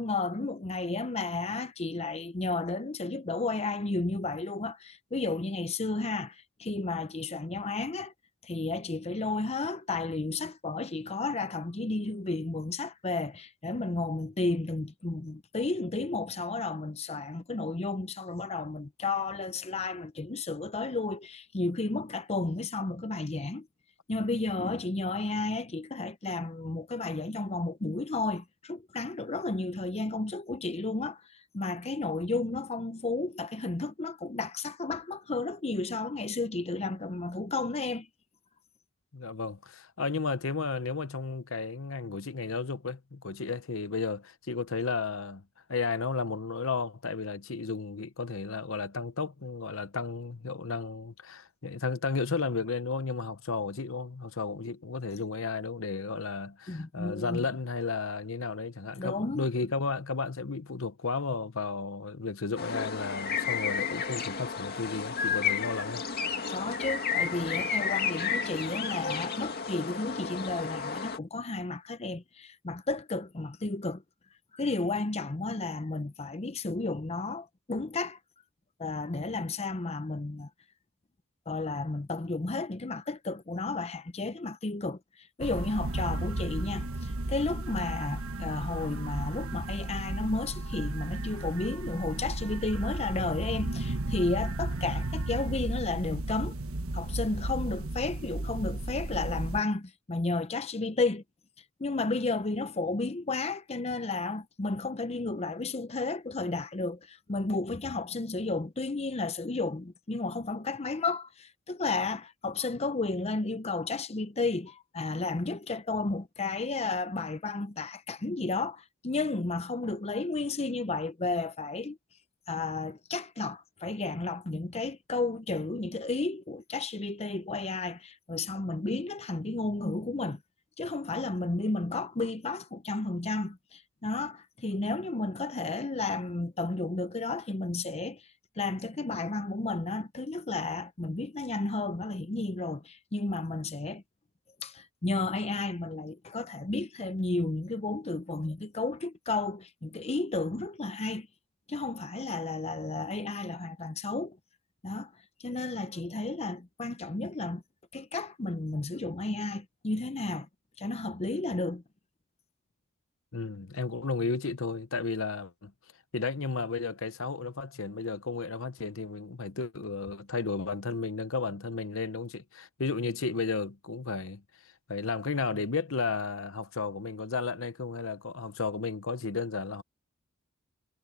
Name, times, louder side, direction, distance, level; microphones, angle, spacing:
voice 1, 0.0-8.1 8.4-23.7 24.1-38.1 56.7-57.5 59.0-59.5 66.5-74.0 74.5-78.2 78.8-80.5 81.5-96.5 96.9-101.2 101.8-122.0 122.5-130.4 130.8-138.2 138.6-144.0 144.6-151.3 151.7-154.4 154.8-155.1 155.4-157.6 157.9-160.5 160.8-161.8, left 3 dB, 30° left, 0.6 m, -32 dB
voice 2, 39.1-45.4 45.7-66.0 163.3-165.7 166.1-174.4 174.9-179.8, left 4 dB, 75° left, 0.8 m, -33 dB
sound 1, 62.6-71.2, left 6 dB, 50° left, 2.1 m, -32 dB
roomtone ice-cream truck, 85.4-99.6, right 2 dB, 85° right, 1.3 m, -34 dB
head